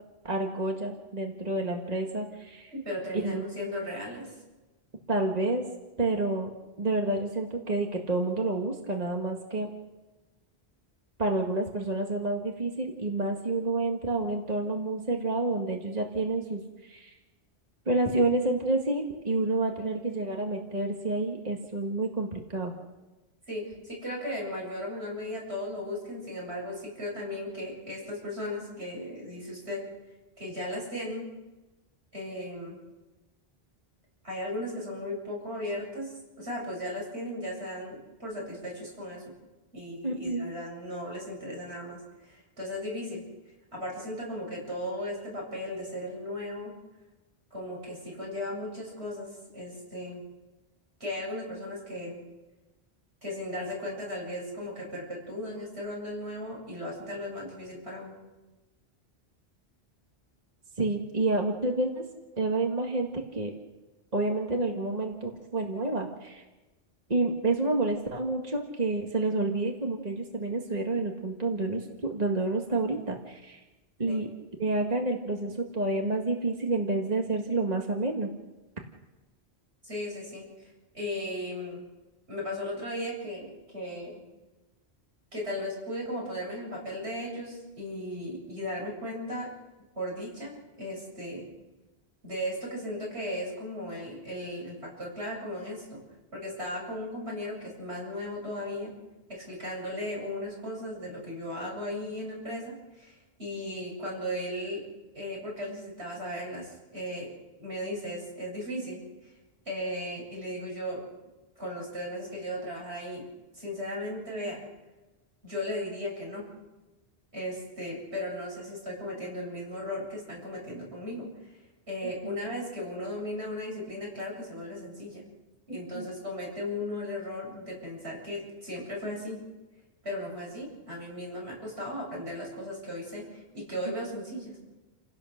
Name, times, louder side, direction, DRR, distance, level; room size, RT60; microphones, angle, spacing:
voice 1, 0.2-2.7 3.1-3.4 5.1-5.7 6.0-6.5 6.8-9.7 11.2-17.1 17.9-22.7 40.0-40.5 60.8-62.0 62.4-63.5 64.1-66.4 67.1-73.6 74.0-74.3 74.6-78.3 122.2-122.3 125.7-126.1, right 2 dB, 40° right, 1 dB, 2.0 m, -29 dB
voice 2, 2.7-4.3 19.8-19.9 23.5-29.8 30.4-31.3 32.1-32.8 34.2-39.2 39.7-43.2 43.7-46.7 47.5-50.2 51.0-52.2 53.2-58.1 74.1-74.2 79.8-80.7 80.9-81.9 82.3-84.2 85.3-89.5 89.9-91.5 92.2-96.0 96.3-98.9 99.3-104.8 105.1-107.3 107.6-109.3 109.6-111.0 111.6-113.3 113.5-114.6 115.4-116.4 117.3-121.3 121.9-125.2 125.7-129.4 130.0-134.6, left 1 dB, 85° right, -2 dB, 8.3 m, -36 dB
30.0 x 17.0 x 6.5 m, 1.1 s
omnidirectional pair, 1.1 m